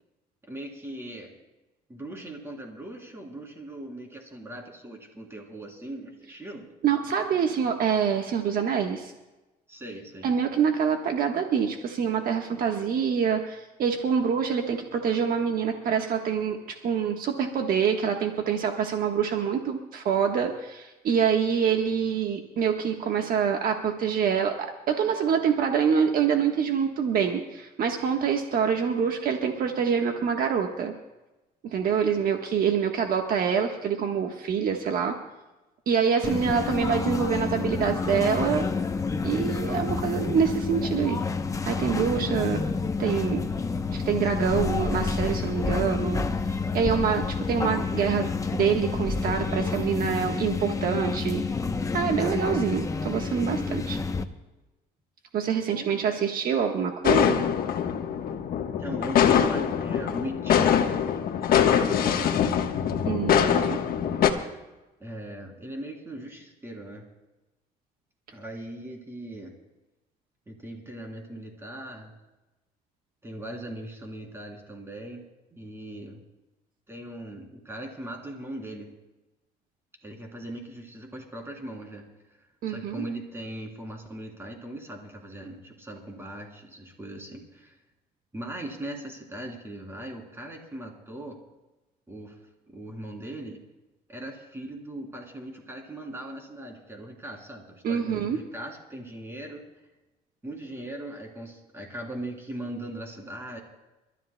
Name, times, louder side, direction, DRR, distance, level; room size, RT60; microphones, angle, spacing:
voice 1, 0.4-1.3 1.9-6.7 9.7-10.3 55.7-56.2 58.8-60.9 61.4-62.4 65.0-67.0 68.3-69.6 70.5-72.2 73.2-75.3 75.5-76.2 76.9-78.9 80.0-82.0 82.6-87.7 88.3-91.4 92.1-92.4 92.7-93.6 94.1-99.6 100.4-103.6, right 1 dB, 15° right, 0 dB, 3.3 m, -39 dB
voice 2, 6.8-9.1 10.2-16.6 16.8-30.9 31.6-35.2 35.9-38.7 39.2-41.2 41.6-42.6 43.0-43.4 43.9-51.4 51.9-54.0 55.3-57.4 63.1-63.8 82.6-83.0 97.8-98.4, right 7 dB, 60° right, 3 dB, 1.3 m, -26 dB
sound 1, 36.2-54.2, left 4 dB, 20° left, 0.8 m, -29 dB
sound 2, 57.0-64.3, left 9 dB, 60° left, 1.3 m, -23 dB
29.5 x 13.5 x 2.2 m, 1.0 s
cardioid pair, 110°, 17 cm